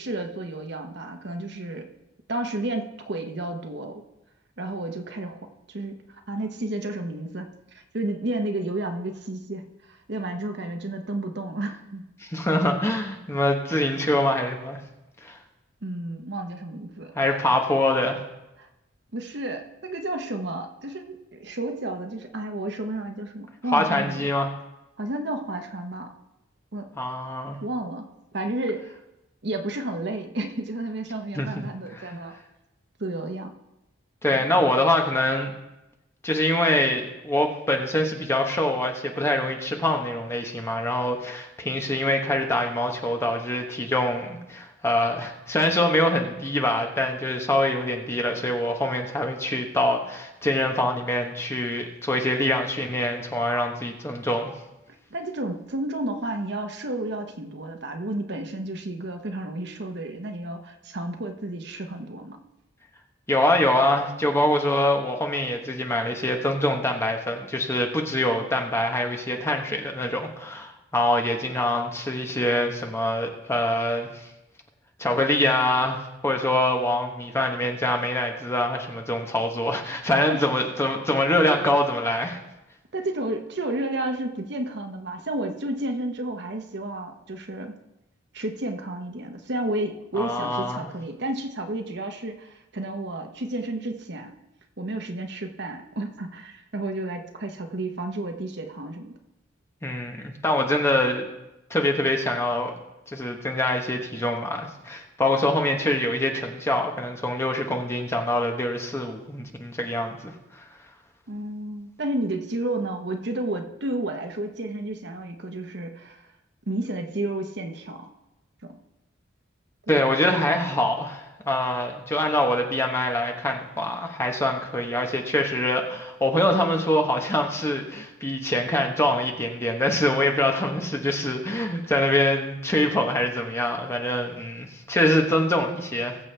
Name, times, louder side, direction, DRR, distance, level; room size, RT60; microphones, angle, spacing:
voice 1, 0.0-1.9 2.3-4.0 4.6-5.4 5.7-6.0 6.3-9.6 10.1-12.0 15.8-17.1 18.6-18.7 19.1-24.3 25.0-26.1 26.7-26.9 27.6-28.1 28.3-28.9 29.4-32.3 33.0-33.5 34.3-34.4 55.1-62.4 80.3-80.5 82.9-87.7 88.3-94.3 94.8-99.1 111.3-116.2 116.7-118.1 118.6-118.8 119.9-120.0, right 1 dB, 60° right, 5 dB, 1.0 m, -31 dB
voice 2, 12.2-14.8 15.2-15.4 17.2-18.2 23.7-24.5 27.0-27.6 31.3-32.1 34.2-35.5 36.2-54.5 63.3-74.3 75.0-82.4 90.2-90.8 99.8-101.2 101.7-102.7 103.1-110.6 119.9-136.2, left 1 dB, 15° left, 3 dB, 1.1 m, -24 dB
20.5 x 7.3 x 3.4 m, 0.94 s
head